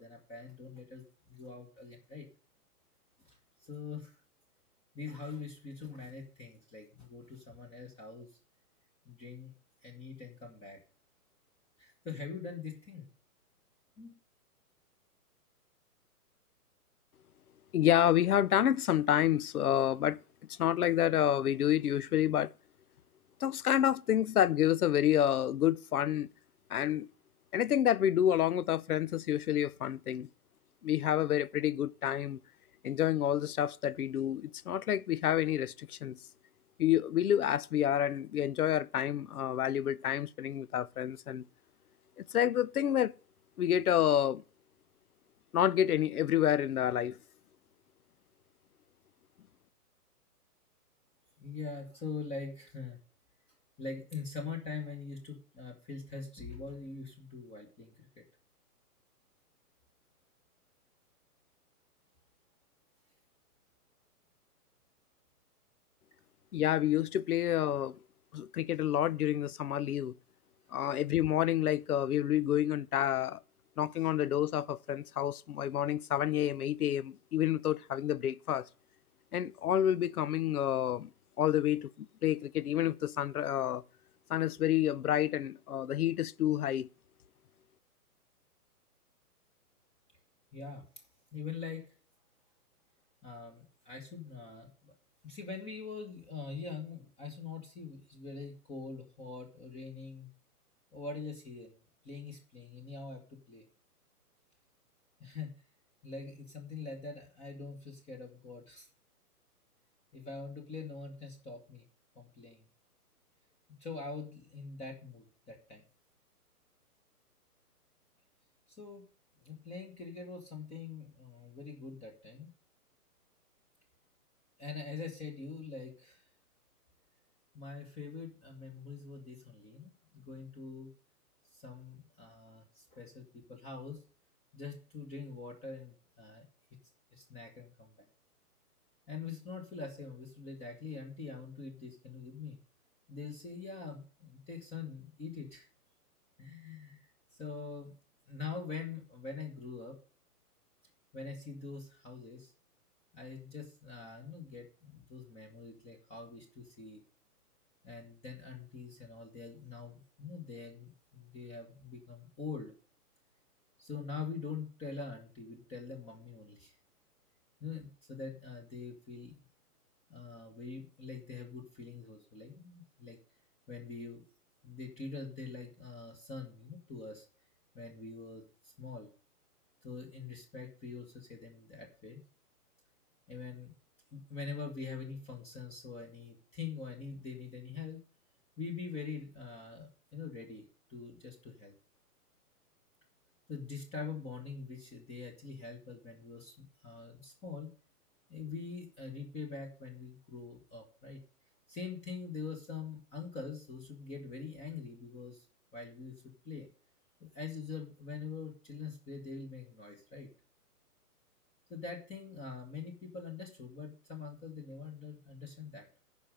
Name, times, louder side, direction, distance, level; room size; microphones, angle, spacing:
voice 1, 0.0-2.3 3.2-4.2 4.9-8.3 9.0-9.5 9.8-10.8 11.8-13.1 14.0-14.1 51.4-53.0 53.8-58.2 74.0-74.1 90.5-90.9 91.3-91.9 93.2-94.9 95.2-100.3 100.9-101.7 102.0-103.6 105.2-105.5 106.0-108.9 110.1-111.8 112.1-112.6 113.8-115.8 118.7-119.0 119.4-122.5 124.6-126.2 127.5-130.9 131.5-134.0 134.5-136.5 137.1-137.9 139.1-142.6 143.1-145.7 146.4-147.1 147.3-147.9 148.3-150.0 151.1-152.5 153.1-157.0 157.8-162.7 163.8-166.7 167.6-169.4 170.1-173.2 173.7-174.2 174.6-177.3 177.7-179.1 179.8-182.2 183.3-183.7 184.1-188.0 188.6-190.6 190.9-191.7 193.5-197.7 198.3-201.2 201.7-205.4 205.7-206.7 207.2-210.3 211.7-215.9, left 5 dB, 15° left, 1.4 m, -44 dB
voice 2, 17.7-20.2 20.5-22.5 23.4-26.3 26.7-27.1 27.5-30.3 30.8-32.4 32.8-36.2 36.8-41.5 42.2-43.1 43.6-44.4 45.5-47.2 66.5-68.0 68.3-70.1 70.7-73.4 73.8-78.7 79.3-81.1 81.4-83.8 84.3-86.9, left 11 dB, 70° left, 0.7 m, -29 dB
10.5 x 5.2 x 7.5 m
hypercardioid pair, 145°, 47 cm